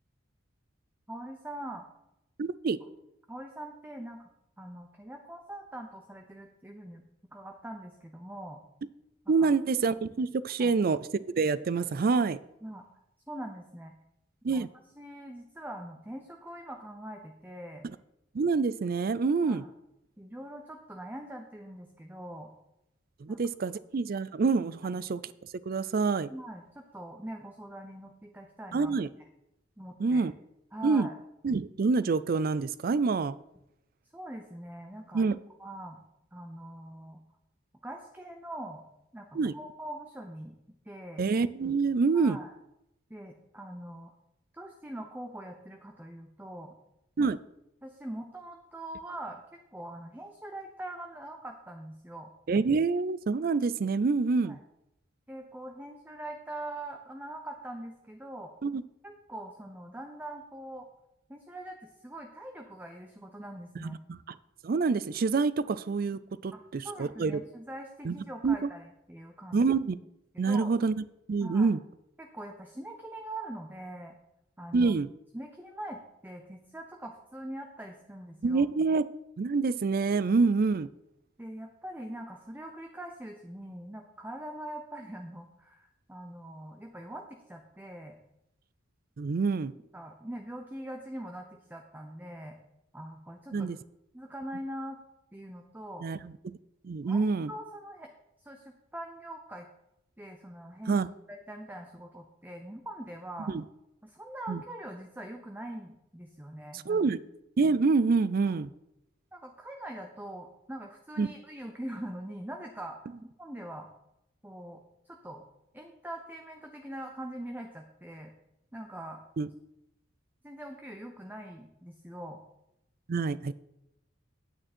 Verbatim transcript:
香織さん、はい。香織さんってなんか、あの、キャリアコンサルタントをされてるっていうふうに伺ったんですけども、なんそうなんか、です。あの、就職支援の施設でやってます。はい。まあ、そうなんですね。なんかね、私、実はあの転職を今考えてて、そうなんですね。うん。はい、いろいろちょっと悩んじゃってるんですけど、なんか、そうですか。ぜひ、じゃあ、うん、お話をお聞かせください。はい、ちょっとね、ご相談に乗っていただきたいなっはい。て思って、うん。うん。はい。うん。どんな状況なんですか、今？そうですね。なんかうん。今は、あのー、外資系の、なんかはい。広報部署にいて、えー、うん。はい。で、あの、どうして今広報をやってるかというと、はい。私もともとは結構あの編集ライターが長かったんですよ。えー、そうなんですね。うんうん。はい。で、こう、編集ライターが長かったんですけど、うん。結構その、だんだんこう、編集ライターってすごい体力がいる仕事なんですね。そうなんですね。取材とかそういうことあ、ですか、そうですね。体力？取材して記事を書いたりっていう感じなんでうん。すけど、なるほど、なるほど。うはん。い。結構やっぱ締め切りがあるので、あの、うん。締め切り前って徹夜とか普通にあったりするんですよ。ええ、そうなんですね。うんうん。で、やっぱりなんかそれを繰り返してるうちに、なんか体がやっぱりあの、あの、やっぱ弱ってきちゃって、うん。あ、ね、病気がちにもなってきちゃったんで、あ、これちょっとなんです。続かないなっていうのと、なるほど。う割とん。そのへ、そう出版業界って、その編集はライターみたいな仕事って、日本でい。うはん。そんなお給うん。料実は良くないんですよね。なんか、そうなんですね。うんうんうん。なんか海外だと、なんか普通うん。にいいお給料なのになぜか日本では、こう、ちょっとエンターテインメント的な感じに見られちゃって、なんか、うん。全然お給料良くないんですよ。はい。はい。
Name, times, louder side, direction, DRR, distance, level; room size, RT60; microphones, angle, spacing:
voice 1, 1.1-1.9 3.3-4.3 4.6-7.0 7.3-8.6 9.3-9.5 10.6-10.7 12.6-12.9 13.3-13.9 14.5-14.6 15.0-17.9 19.4-19.7 20.2-22.5 23.3-23.4 26.3-28.9 29.8-30.3 30.7-31.1 34.1-35.3 35.6-36.0 36.3-37.2 37.8-38.8 39.1-40.6 40.8-41.3 42.1-42.5 43.1-44.1 44.5-46.7 47.2-47.3 47.8-49.4 49.7-52.3 54.4-54.6 55.3-58.5 59.0-60.9 61.3-64.0 66.5-69.7 70.3-70.7 71.4-71.7 72.2-74.1 74.6-74.9 75.3-78.6 81.4-88.2 89.9-92.6 92.9-93.7 94.1-95.0 95.3-96.1 97.0-98.1 98.4-99.7 100.2-101.0 101.3-103.5 104.0-107.1 108.5-108.6 109.3-113.0 113.4-113.9 114.4-115.4 115.7-118.3 118.7-119.2 120.4-122.4, right 1 dB, 10° right, 3 dB, 0.7 m, -43 dB
voice 2, 2.4-2.8 9.3-11.0 11.4-12.4 14.4-14.7 17.8-18.0 18.3-19.6 23.2-25.2 25.7-26.3 28.7-29.1 30.0-30.3 30.8-31.1 31.4-33.3 35.1-35.4 39.3-39.5 41.2-42.4 47.2-47.4 52.5-54.6 58.6-58.8 63.8-64.2 64.6-67.4 68.0-68.2 68.4-68.7 69.5-70.0 70.4-71.8 74.7-75.1 78.4-79.0 79.4-80.9 89.2-89.7 93.5-93.8 96.0-96.6 96.8-97.5 100.9-101.1 103.5-103.6 104.5-104.6 106.7-107.2 107.6-108.7 111.2-111.3 119.4-119.5 123.1-123.5, right 4 dB, 45° right, 16 dB, 0.4 m, -27 dB
8.9 x 8.9 x 4.4 m, 0.84 s
head